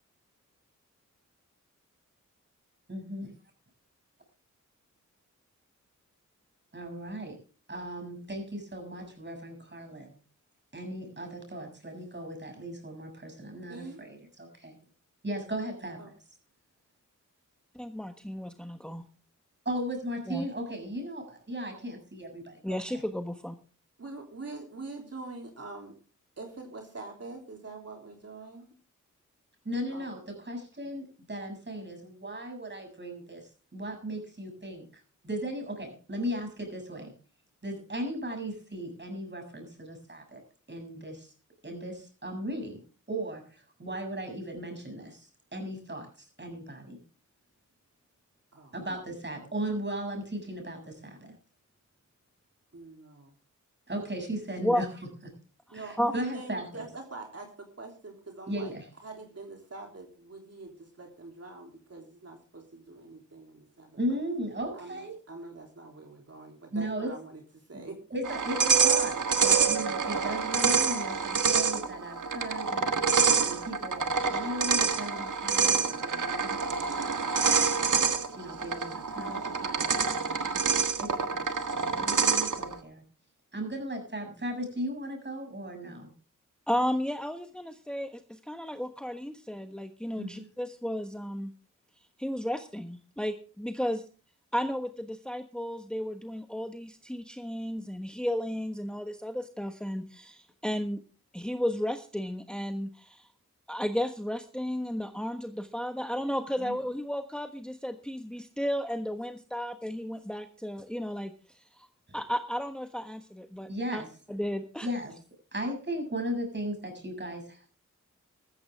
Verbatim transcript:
Mm-hmm. All right. Um, thank you so much, Reverend Carlin. Any other thoughts? Let me go with at least one more person. I'm not Mhm. afraid. It's okay. Yes, go ahead, Paris. I think Martine was gonna go. Oh, it was Martine? Okay, you know, yeah, I can't see everybody. Go Yeah, she ahead. could go before. We're we're we're doing um if it was Sabbath, is that what we're doing? No, no, no. Um, The question that I'm saying is, why would I bring this? What makes you think? Does any, okay, let me ask it this way. Does anybody see any reference to the Sabbath in this in this um reading? Or why would I even mention this? Any thoughts, anybody, oh, about the Sabbath? On while I'm teaching about the Sabbath. No. Okay, she said What? no. No, Go I'm ahead, saying that's, Paris. that's why I asked the question because I'm Yeah, like, yeah. had it been the Sabbath, would he have just let them drown because he's not supposed to do anything on the Sabbath? But Mm, I'm okay. not, I know that's not where we're going, but that's No, what I it's wanted to say. it's a it's a thought. But, you know, it does remind me of some stories that I've heard, you know, when people are following the certain you know, bringing the cow together. There. I'm gonna let Fab Fabrice, do you want to go or no? Um, yeah, I was just gonna say it's, it's kind of like what Carlene said. Like, you know, Mhm. Jesus was um he was resting. Like, because I know with the disciples, they were doing all these teachings and healings and all this other stuff, and and he was resting, and I guess resting in the arms of the Father. I don't know, because Mhm. he woke up, he just said, "Peace, be still," and the wind stopped, and he went back to, you know, like I I, I don't know if I answered it, but I, Yes, I did. yes. I think one of the things that you guys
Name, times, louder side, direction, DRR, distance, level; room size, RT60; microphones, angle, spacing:
voice 1, 2.9-3.3 6.7-7.4 7.7-10.1 10.7-14.8 15.2-16.0 19.7-22.8 29.7-33.4 33.7-37.1 37.6-40.4 40.7-41.3 41.6-42.8 43.1-47.0 48.7-51.3 53.9-54.9 55.7-56.9 58.5-58.9 64.0-65.1 66.7-67.1 67.7-67.8 68.1-73.0 73.4-77.9 78.3-80.6 81.0-83.0 83.5-86.1 90.2-90.5 106.6-106.8 113.7-114.1 114.8-115.1 115.5-117.8, right 1 dB, 35° right, 4 dB, 7.1 m, -37 dB
voice 2, 13.6-14.0 16.0-16.1 24.0-25.9 26.4-28.7 29.9-30.1 48.5-48.7 52.7-53.3 55.7-58.7 59.0-64.0 64.7-68.0 69.4-69.8, right 3 dB, 50° right, 1 dB, 3.4 m, -44 dB
voice 3, 17.7-19.0 20.3-20.5 22.6-23.6 54.6-54.8 56.0-56.1 86.7-91.5 92.2-94.0 94.5-101.0 101.3-103.3 103.7-111.9 112.1-114.0 114.3-114.9, equal, 5° left, 7 dB, 1.3 m, -33 dB
sound 1, 68.2-82.7, right 5 dB, 75° right, 1.5 m, -27 dB
14.5 x 14.0 x 3.6 m, 0.37 s
wide cardioid pair, 75°, 31 cm